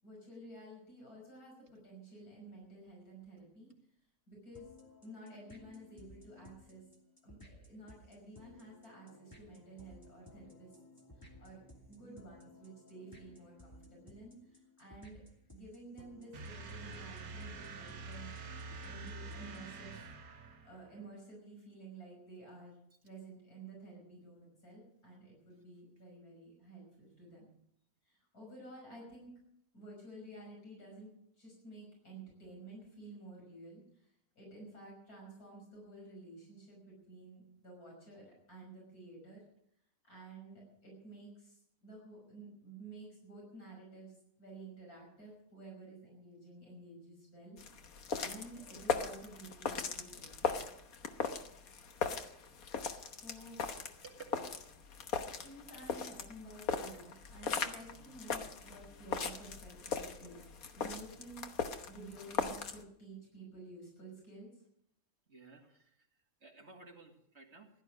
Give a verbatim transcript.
virtual reality also has the potential in mental health and therapy, because not everyone is able to access, um, not everyone has the access to mental health or therapists or good ones which they feel more comfortable in, and giving them this virtual reality will help them immersive, uh, immersively feeling like they are present in the therapy room itself, and it would be very, very helpful to them. Overall, I think virtual reality doesn't just make entertainment feel more real, it in fact transforms the whole relationship between the watcher and the creator, and it makes the whole, makes both narratives very interactive. Whoever is engaging engages well, and it is also easy to so since I'm talking about color, I would like to know what your perspective is. Do you think video games could teach people useful skills? Yeah. Uh, Am I audible right now?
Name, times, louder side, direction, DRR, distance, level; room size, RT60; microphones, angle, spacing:
voice 1, 0.0-3.7 4.3-4.7 5.0-6.8 7.2-10.8 11.4-11.6 11.9-15.2 15.5-18.4 18.8-19.9 20.6-22.8 23.0-27.5 28.1-29.3 29.7-34.1 34.4-39.4 40.0-44.1 44.4-50.7 52.9-53.6 55.4-60.4 60.7-61.5 61.9-64.5, right 2 dB, 90° left, -2 dB, 6.3 m, -52 dB
sound 1, 4.5-19.8, left 1 dB, 15° left, 2.6 m, -58 dB
sound 2, 16.3-21.0, right 3 dB, 80° right, 1.8 m, -47 dB
sound 3, 47.6-62.8, left 5 dB, 75° left, 1.6 m, -39 dB
voice 2, 65.3-66.0 66.4-67.7, right 4 dB, 45° right, 1 dB, 2.5 m, -54 dB
16.0 x 12.0 x 6.2 m, 0.74 s
omnidirectional pair, 1.6 m